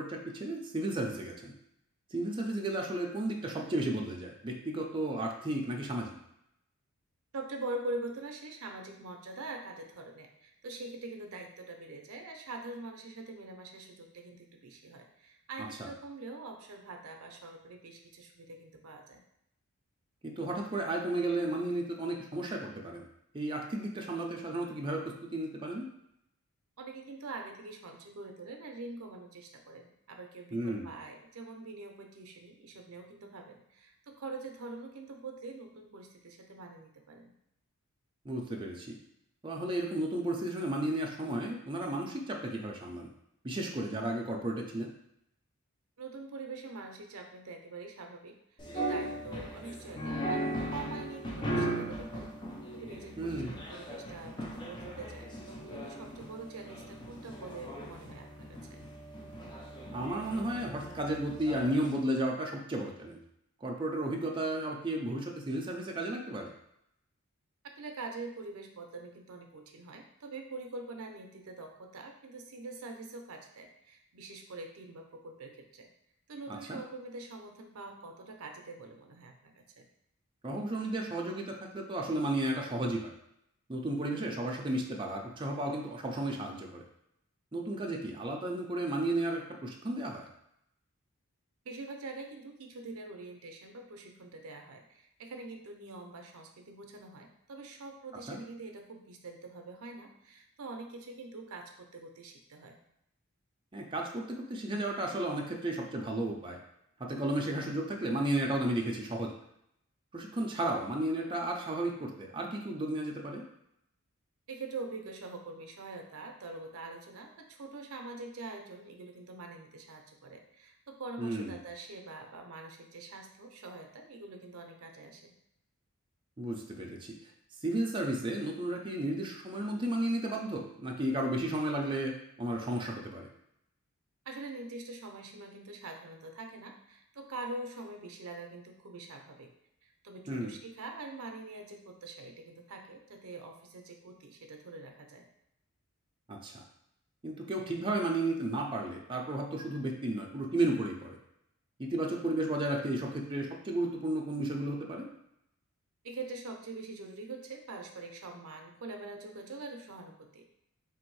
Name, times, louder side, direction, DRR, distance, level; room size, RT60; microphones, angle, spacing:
voice 1, 0.0-1.5 2.1-6.1 20.2-23.0 23.3-25.0 25.3-25.9 30.5-30.9 38.2-39.0 39.4-43.1 43.4-44.9 53.2-53.5 59.9-63.2 63.6-66.5 76.7-76.8 80.4-83.1 83.7-86.8 87.5-90.3 98.3-98.4 103.7-106.6 107.0-109.3 110.1-113.4 121.2-121.5 126.4-127.1 127.6-132.1 132.4-133.3 140.3-140.6 146.3-146.6 147.2-151.2 151.8-155.1, right 1 dB, 25° right, 0 dB, 0.5 m, -33 dB
voice 2, 7.3-19.2 26.8-37.3 46.0-48.4 48.7-50.4 50.7-52.3 52.7-58.8 67.8-75.9 76.3-79.8 91.6-102.8 114.5-125.3 134.3-139.5 139.8-145.3 156.0-160.5, right 3 dB, 75° right, 4 dB, 0.6 m, -44 dB
sound 1, 48.6-61.9, right 1 dB, 20° left, 0.6 m, -38 dB
3.5 x 2.6 x 4.6 m, 0.77 s
head